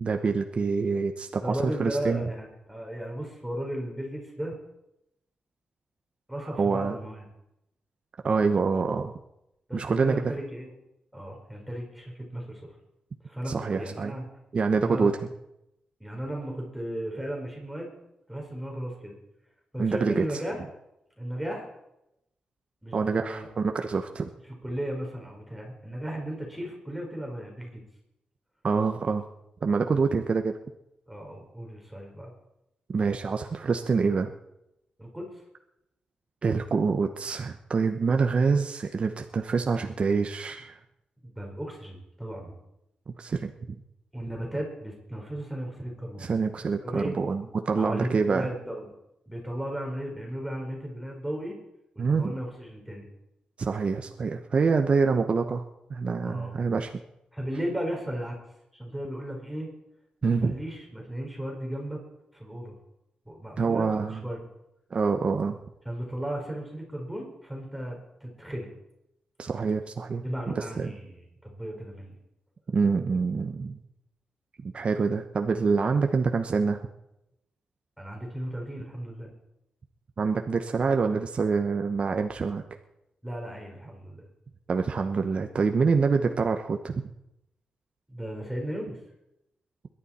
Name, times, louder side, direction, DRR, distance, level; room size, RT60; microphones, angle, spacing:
voice 1, 0.0-2.2 6.6-7.0 8.2-9.1 9.7-10.3 13.5-14.1 14.5-15.1 19.8-20.2 22.9-24.3 28.6-29.3 29.6-30.6 32.9-34.3 36.4-40.8 43.2-43.5 46.2-48.5 52.0-52.3 53.6-56.9 60.2-60.5 63.6-64.2 64.9-65.6 69.4-70.2 70.6-70.9 72.7-73.8 74.7-76.8 80.2-82.6 84.7-87.0, right 4 dB, 50° right, 5 dB, 0.9 m, -26 dB
voice 2, 1.4-4.6 6.3-7.2 9.7-10.7 11.1-12.8 13.2-14.2 14.8-15.1 16.0-17.9 18.3-19.1 19.7-20.6 21.2-21.7 22.8-23.5 24.6-27.8 31.1-32.3 35.0-35.4 41.2-42.6 44.1-46.3 46.7-47.2 47.8-48.9 49.3-51.6 52.0-53.1 56.2-56.5 57.3-58.4 58.7-59.7 60.2-62.0 62.3-62.8 63.3-64.4 65.8-68.7 70.2-72.2 78.0-79.3 83.2-84.3 88.1-89.0, right 1 dB, ahead, 0 dB, 4.1 m, -35 dB
21.5 x 11.5 x 4.3 m, 0.84 s
cardioid pair, 85°, 3 cm